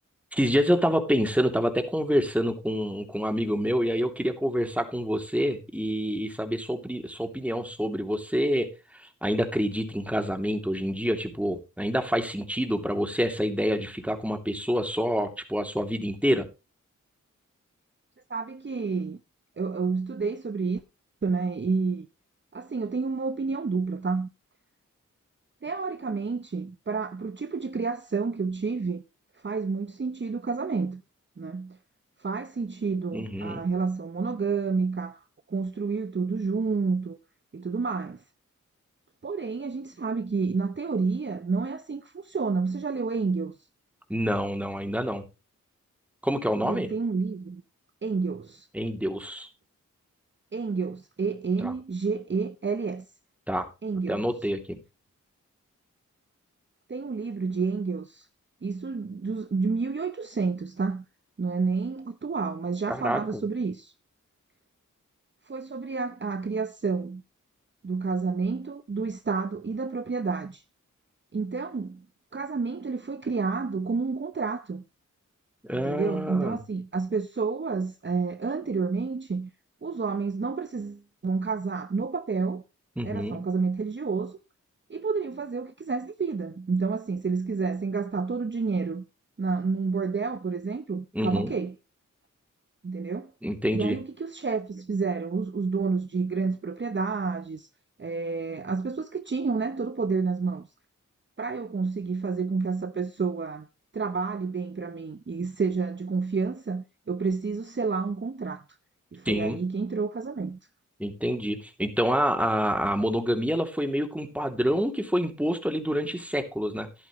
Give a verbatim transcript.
Esses dias eu tava pensando, tava até conversando com, com um amigo meu, e aí eu queria conversar com você e, e saber sua, opri- sua opinião sobre. Você ainda acredita em casamento hoje em dia? Tipo, ainda faz sentido pra você essa ideia de ficar com uma pessoa só, tipo, a sua vida inteira? Você sabe que eu, eu estudei sobre isso, né? E assim, eu tenho uma opinião dupla, tá? Teoricamente, para o tipo de criação que eu tive, faz muito sentido o casamento, né? Faz sentido a Uhum, relação monogâmica, construir tudo junto e tudo mais. Porém, a gente sabe que na teoria não é assim que funciona. Você já leu Engels? não, não, ainda não. Como que é o Ele nome? tem um livro, Engels. Em Deus. Engels, Tá, E-N-G-E-L-S. tá. Até anotei Engels. aqui. Tem um livro de Engels, isso dos- de mil e oitocentos, tá? Não é nem atual, mas já falava Caraca. sobre isso. Foi sobre a, a criação do casamento, do Estado e da propriedade. Então, o casamento ele foi criado como um contrato, entendeu? Então, Ah, assim, as pessoas, é, anteriormente, os homens não precisavam casar no papel, era só um uhum, casamento religioso, e poderiam fazer o que quisessem da vida. Então, assim, se eles quisessem gastar todo o dinheiro na, num bordel, por exemplo, tava uhum, ok, entendeu? E aí, o entendi. que, que os chefes fizeram? Os, os donos de grandes propriedades, é, as pessoas que tinham, né, todo o poder nas mãos. Para eu conseguir fazer com que essa pessoa trabalhe bem para mim e seja de confiança, eu preciso selar um contrato. E foi Sim. aí que entrou o casamento. Entendi. Então a, a, a monogamia ela foi meio que um padrão que foi imposto ali durante séculos, né?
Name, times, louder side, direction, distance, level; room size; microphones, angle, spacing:
voice 1, 0.3-16.5 33.1-33.6 44.1-45.2 46.2-46.9 48.7-49.5 51.6-51.7 53.5-53.7 54.1-54.8 62.9-63.4 75.6-76.6 83.0-83.4 91.1-91.5 93.4-94.0 109.2-109.6 111.0-116.9, equal, 5° right, 2.9 m, -27 dB
voice 2, 18.3-19.2 19.6-20.8 21.2-22.1 22.5-24.3 25.6-29.0 29.3-31.0 31.4-31.8 32.2-37.2 37.5-38.2 39.2-43.6 46.6-47.6 48.0-48.7 50.5-53.0 53.8-54.2 56.9-58.3 58.6-61.0 61.4-63.9 65.5-67.2 67.8-70.6 71.3-72.0 72.3-74.8 75.7-79.5 79.8-82.6 83.0-84.4 84.9-89.0 89.4-91.7 92.8-93.3 93.7-97.7 98.0-100.7 101.4-103.7 103.9-108.6 109.1-110.6, right 4 dB, 35° right, 0.8 m, -29 dB
13.5 x 11.0 x 3.1 m
cardioid pair, 45°, 32 cm